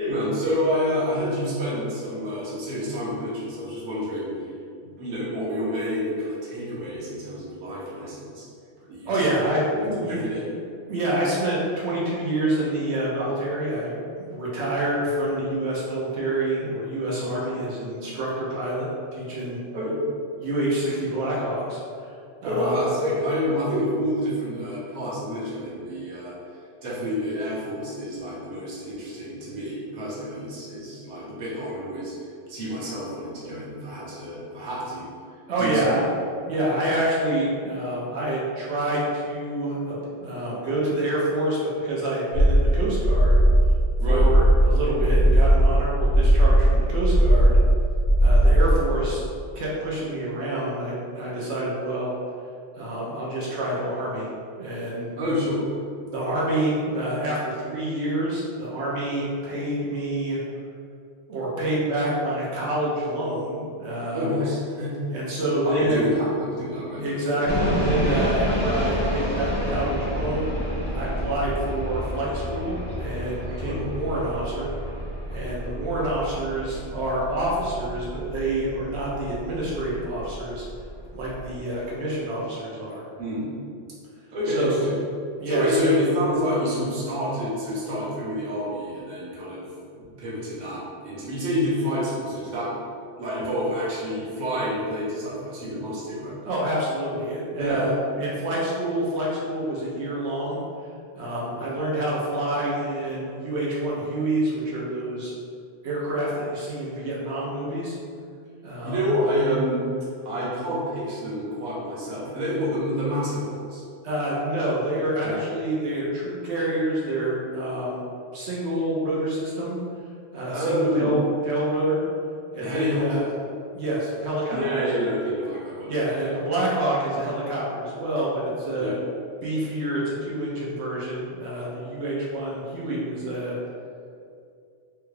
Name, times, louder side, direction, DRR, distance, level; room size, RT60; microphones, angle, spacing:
voice 1, 0.0-4.5 4.8-8.5 8.9-10.4 13.2-13.3 17.1-17.4 19.7-20.0 22.4-26.3 26.8-32.2 32.5-35.1 35.6-36.0 44.0-44.3 55.2-55.6 64.1-65.0 65.6-67.5 73.6-73.8 83.2-83.5 84.3-84.9 85.5-89.7 89.9-92.7 93.2-96.3 97.6-98.0 101.5-101.7 108.8-109.8 110.2-113.8 115.2-115.4 120.5-121.2 122.6-123.2 124.5-126.3 128.8-129.0, equal, 45° right, -8 dB, 0.9 m, -28 dB
voice 2, 9.0-10.2 10.9-13.9 14.2-19.6 20.4-21.8 22.4-22.8 35.5-36.0 36.5-39.9 40.2-43.4 44.1-47.6 48.2-49.2 49.5-52.1 52.7-54.3 54.6-55.1 56.1-60.4 61.3-64.3 65.1-66.1 67.0-70.5 70.9-74.7 75.3-80.6 81.1-83.0 84.5-84.8 85.4-86.0 96.4-97.9 98.2-100.6 101.2-105.3 105.8-107.9 108.6-109.0 114.0-118.0 118.3-119.8 120.3-122.0 122.5-123.3 123.7-124.6 125.8-128.9 129.4-133.6, right 1 dB, 80° right, -6 dB, 1.0 m, -27 dB
sound 1, 42.3-48.8, right 1 dB, 65° left, 0.9 m, -18 dB
sound 2, 67.5-81.6, equal, 30° left, 0.6 m, -30 dB
3.4 x 2.3 x 3.2 m, 2.3 s
omnidirectional pair, 1.1 m